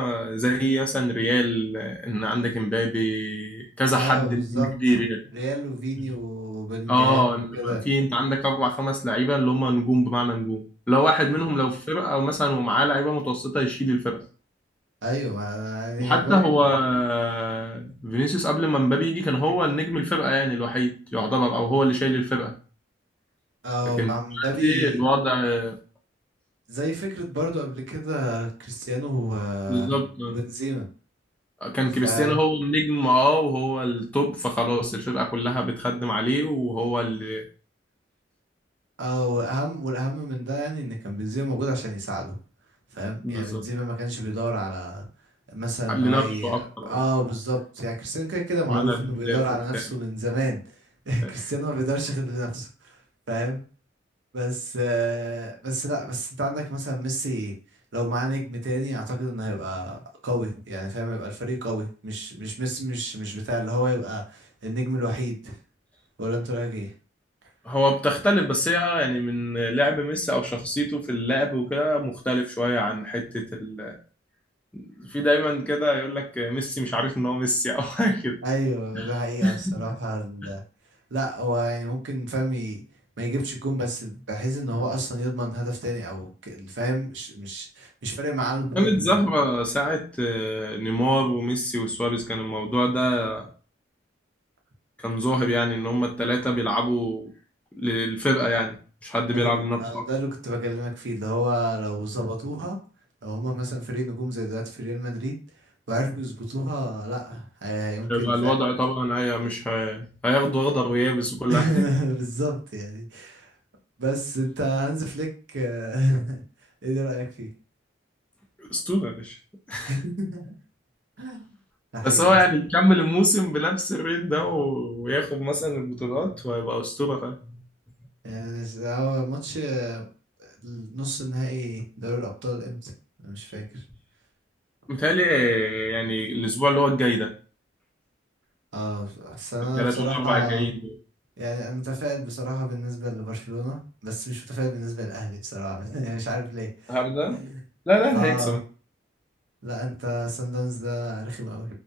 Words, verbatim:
زي مثلا ريال، ان عندك امبابي، كذا اه حد نجم بالظبط. كبير يعني. ريال وفيني وبلجام اه إنما وكده. في انت عندك اربع خمس لعيبه اللي هم نجوم بمعنى نجوم، لو واحد منهم لو في فرقه او مثلا ومعاه لعيبه متوسطه يشيل الفرقه. ايوه يعني وحتى هو كل. فينيسيوس قبل ما مبابي يجي كان هو النجم الفرقه يعني الوحيد يعتبر، او هو اللي شايل الفرقه. اه لكن مع دلوقتي مبابي الوضع زي فكرة برضو قبل كده كريستيانو و- بالظبط. وبنزيما. كان ف كريستيانو هو النجم اه وهو التوب، فخلاص الفرقه كلها بتخدم عليه وهو اللي. اه واهم والاهم من ده يعني ان كان بنزيما موجود عشان يساعده. فاهم يعني بالظبط. بنزيما ما كانش بيدور على مثلا ان هو لنفسه ي... اكتر اه. اه بالظبط. يعني كريستيانو كده كده وانا معروف انه بيدور الهداف على وبتاع. نفسه من زمان. كريستيانو ما بيقدرش غير لنفسه. فاهم. بس آه بس لا بس انت عندك مثلا ميسي. لو معاه نجم تاني اعتقد انه هيبقى قوي يعني. فاهم يبقى الفريق قوي. مش مش ميسي مش مش بتاع اللي هو يبقى النجم الوحيد. ولا انت رايك ايه؟ هو بتختلف، بس هي يعني من لعب ميسي او شخصيته في اللعب وكده مختلف شويه عن حته ال... في دايما كده يقول لك ميسي مش عارف ان هو ميسي او حاجه كده. ايوه ده حقيقة الصراحة ال- لا هو يعني ممكن فاهم ي- ما يجيبش الجون بس بحيث ان هو اصلا يضمن هدف تاني او ك- فاهم مش مش مش فارق معاه كانت الجون. زهرة ساعة آه، نيمار وميسي وسواريز، كان الموضوع ده كان ظاهر يعني إن هما التلاتة بيلعبوا للفرقة يعني، مش حد بيلعب ايوه لنفسه أنا ده أكتر. اللي كنت بكلمك فيه اللي هو لو ظبطوها. لو هما مثلا فريق نجوم زي دلوقتي في ريال مدريد وعرفوا يظبطوها لا هي- يمكن يبقى فاهم. الوضع طبعا هي مش هي... هياخدوا غدر ويابس وكل حاجة. بالظبط يعني. بس انت هانز فليك ايه ده رأيك فيه؟ أسطورة يا باشا. ده بس هو حقيقة. يعني يكمل الموسم بنفس الريت ده و- وياخد مثلا البطولات وهيبقى أسطورة فعلا. يعني هو ماتش نص النهائي دوري الأبطال امتى؟ أنا مش فاكر. متهيألي يعني الأسبوع اللي هو الجاي ده، اه بس أنا الثلاث والأربع بصراحة الجايين دول. يعني أنا متفائل بصراحة بالنسبة لبرشلونة بس مش متفائل بالنسبة للأهلي بصراحة. يعني مش عارف ليه. النهارده لا لا اه هيكسب. لا انت سان داونز ده رخم أوي.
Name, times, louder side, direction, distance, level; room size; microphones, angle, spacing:
voice 1, 0.0-5.2 6.9-14.2 16.0-22.5 24.0-25.8 29.7-30.4 31.6-37.4 43.2-43.6 45.9-47.0 48.7-49.4 51.2-51.3 67.7-74.0 74.7-78.4 78.9-79.1 79.4-79.8 80.4-80.5 88.8-93.5 95.0-97.3 97.8-98.8 99.0-100.0 108.1-111.9 118.6-119.3 119.7-119.9 122.0-127.6 134.9-137.3 139.8-140.8 146.9-147.4 147.9-148.6, equal, 5° left, 0.3 m, -24 dB
voice 2, 3.9-5.0 5.3-7.2 7.5-7.8 15.0-16.6 23.6-25.0 26.7-29.9 30.3-30.9 32.0-32.4 39.0-42.4 42.9-45.0 45.5-50.6 51.1-52.7 53.3-53.6 54.3-57.5 57.9-65.5 66.2-66.9 78.4-80.6 81.1-82.8 83.2-89.2 99.3-99.5 99.8-102.8 103.2-105.4 105.9-108.5 111.5-113.5 114.0-116.4 116.8-117.5 119.9-120.6 121.2-121.5 121.9-122.4 128.2-130.0 130.4-132.9 133.2-133.8 138.7-140.7 141.4-147.0 147.4-147.6 148.1-148.6 149.6-151.7, right 1 dB, 70° right, 0.7 m, -29 dB
2.4 x 2.2 x 2.6 m
head